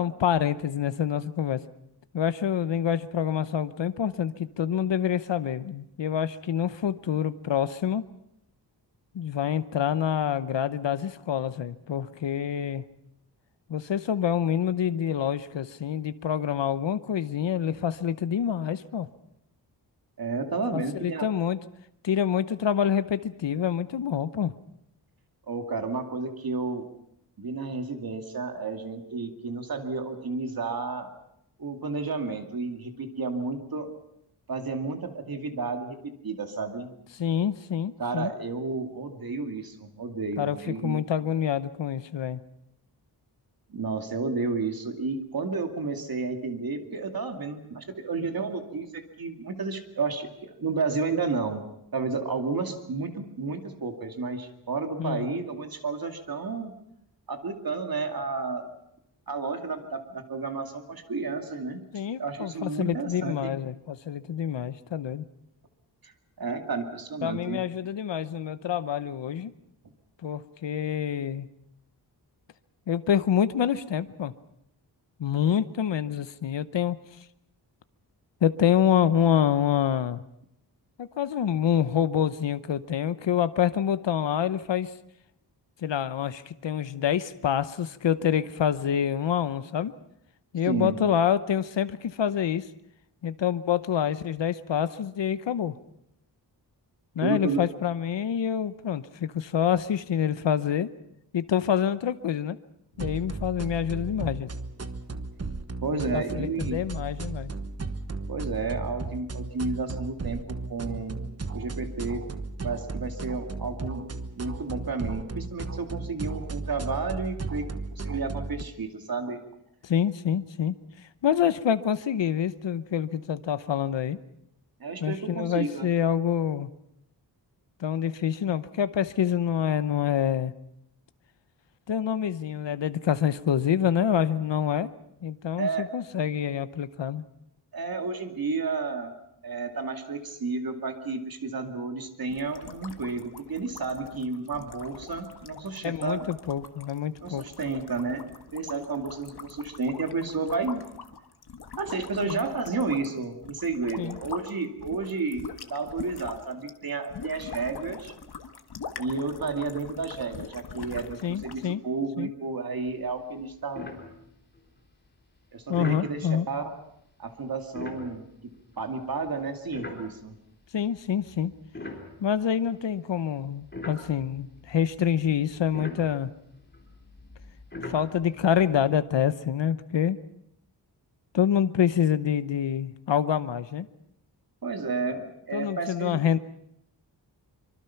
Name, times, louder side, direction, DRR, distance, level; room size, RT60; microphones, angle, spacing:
voice 1, 0.0-1.6 2.1-8.0 9.1-12.8 13.7-19.1 20.7-21.6 22.0-24.5 37.2-38.3 40.4-42.4 55.0-55.3 61.9-65.3 67.2-69.5 70.2-71.5 72.9-74.3 75.2-77.0 78.4-80.2 81.0-84.9 85.8-89.9 90.5-92.7 93.2-95.7 97.2-100.9 101.3-102.6 103.0-104.5 105.9-107.5 119.8-120.8 121.2-124.2 125.0-126.7 127.8-130.5 131.9-134.9 135.2-137.2 145.8-147.4 152.2-152.4 154.0-154.2 161.2-161.8 162.2-162.3 165.7-166.5 170.7-171.5 172.2-176.3 177.9-180.2 181.3-183.9 185.5-186.4, left 9 dB, 80° left, 13 dB, 0.9 m, -26 dB
voice 2, 20.2-21.3 25.5-26.9 27.4-31.1 31.6-33.9 34.5-36.9 38.0-41.0 43.7-51.6 51.9-56.7 57.3-58.7 59.3-61.8 62.2-63.5 66.0-66.1 66.4-67.6 90.7-91.0 97.2-97.6 105.8-106.8 108.3-111.2 111.5-112.3 112.6-114.1 114.4-119.4 124.8-125.9 135.6-135.9 137.7-139.1 139.4-146.3 147.2-150.8 151.8-158.1 159.0-163.8 165.5-166.7 167.2-168.2 168.8-170.3 184.6-186.2, right 4 dB, 55° right, 5 dB, 2.5 m, -31 dB
sound 1, 103.0-118.6, right 3 dB, 35° right, 1.2 m, -35 dB
sound 2, 142.3-154.5 154.8-161.7, left 6 dB, 60° left, 1.6 m, -43 dB
sound 3, 162.9-163.1 163.4-163.5 163.7-164.6 165.7-166.1 167.6-170.5 171.1-172.9 173.4-178.9, left 2 dB, 25° left, 3.9 m, -42 dB
25.0 x 24.0 x 5.8 m, 0.77 s
wide cardioid pair, 150°, 43 cm